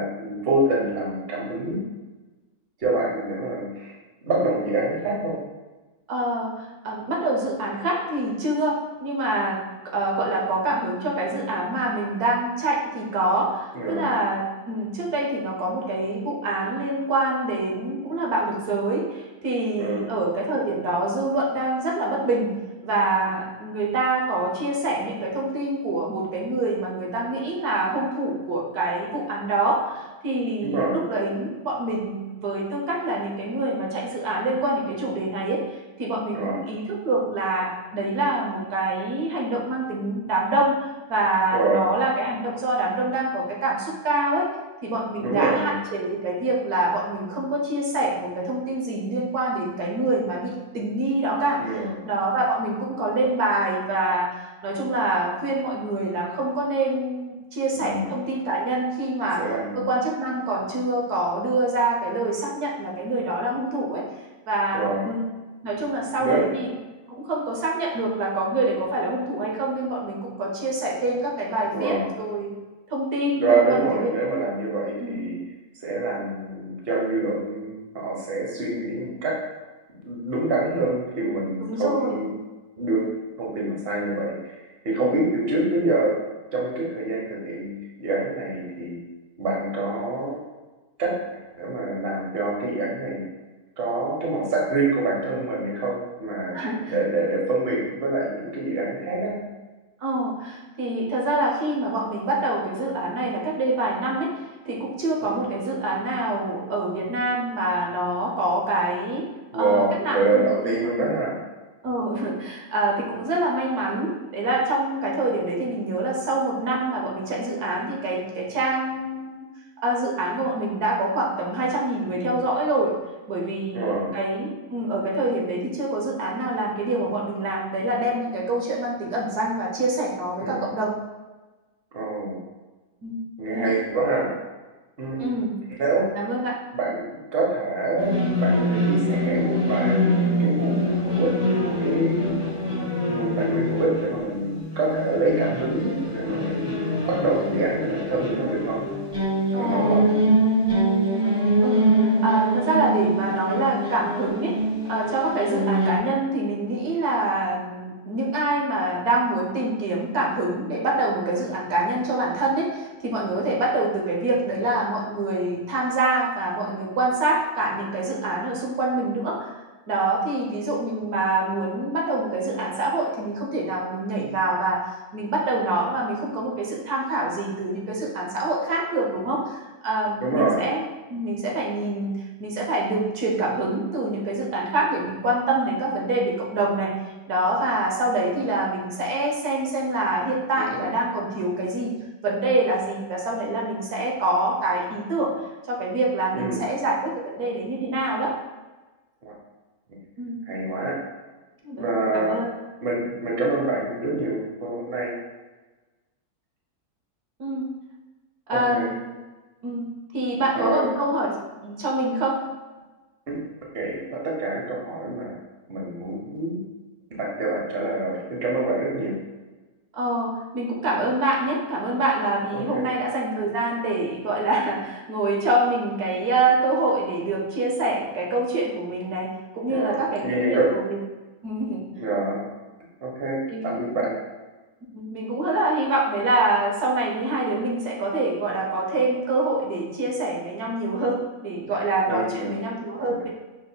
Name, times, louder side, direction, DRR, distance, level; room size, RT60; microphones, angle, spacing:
voice 1, 0.0-1.8 2.8-3.9 4.2-5.4 13.7-14.1 19.8-20.1 30.6-31.0 36.3-36.6 41.5-41.8 45.2-45.7 51.6-52.0 57.7-58.1 59.4-59.8 64.7-65.1 66.2-66.4 71.7-72.1 73.3-75.4 75.8-79.4 79.9-82.3 82.8-83.1 83.4-84.6 84.8-86.1 86.5-87.7 88.0-89.0 89.4-90.4 91.0-91.1 91.6-93.2 93.8-99.4 105.2-105.3 109.5-111.4 122.1-122.4 123.7-124.1 130.4-130.7 131.9-132.4 133.4-134.3 135.0-135.4 135.8-136.1 136.7-142.2 143.1-146.7 147.0-148.8 149.6-150.3 150.7-150.8 180.2-180.6 190.5-190.9 196.3-196.6 199.2-199.3 200.5-201.0 201.8-202.4 202.8-205.1 208.5-208.9 210.5-210.9 213.3-213.4 213.7-215.4 215.7-216.6 217.1-219.1 222.5-222.9 229.7-230.7 231.9-232.4 233.0-234.2 242.1-242.5 243.0-243.1, right 2 dB, 45° right, -2 dB, 1.0 m, -26 dB
voice 2, 6.1-22.5 22.8-40.7 41.1-44.5 44.8-51.6 52.0-59.4 59.7-64.0 64.4-65.2 65.6-66.7 67.1-72.5 72.9-74.1 75.0-75.3 81.6-82.2 85.0-85.2 96.5-97.0 100.0-104.3 104.6-109.3 109.6-111.1 111.8-119.3 119.8-122.9 123.3-123.8 124.1-130.9 133.0-133.2 133.5-133.7 135.2-135.6 136.2-136.5 149.5-150.0 151.6-151.9 152.2-154.5 154.9-169.5 169.9-180.8 181.1-186.9 187.3-191.9 192.2-195.3 195.7-198.3 200.2-200.4 201.6-202.5 207.4-207.7 208.5-208.9 209.6-209.9 210.1-211.3 211.6-212.4 219.9-231.0 231.4-231.8 233.5-233.7 234.9-243.3, right 2 dB, 85° right, -2 dB, 1.4 m, -25 dB
sound 1, 138.0-156.0, equal, 5° right, 1.3 m, -24 dB
5.9 x 3.7 x 2.3 m, 1.2 s
omnidirectional pair, 1.6 m